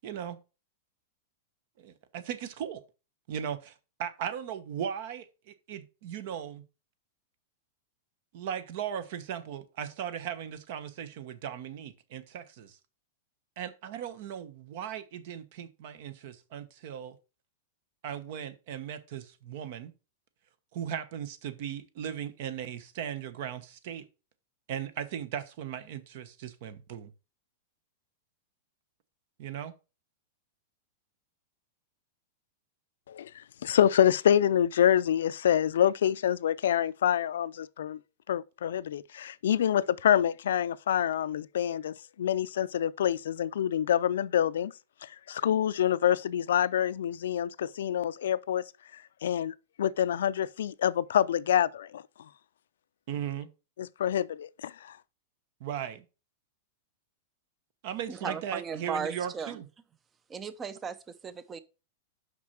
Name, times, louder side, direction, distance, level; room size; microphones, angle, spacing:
voice 1, 0.0-0.4 1.8-2.8 3.3-6.6 8.3-12.8 13.6-17.2 18.0-19.9 20.7-24.0 24.7-27.1 29.4-29.7 53.1-53.5 55.6-56.0 57.8-59.7, right 9 dB, 55° right, 1.1 m, -37 dB
voice 2, 33.1-38.0 38.3-44.7 45.0-48.6 49.2-52.0 53.8-55.0, left 10 dB, 85° left, 0.4 m, -26 dB
voice 3, 58.1-59.6 60.3-61.6, right 6 dB, 15° right, 0.6 m, -36 dB
6.0 x 5.6 x 5.8 m
supercardioid pair, 155°, 0 cm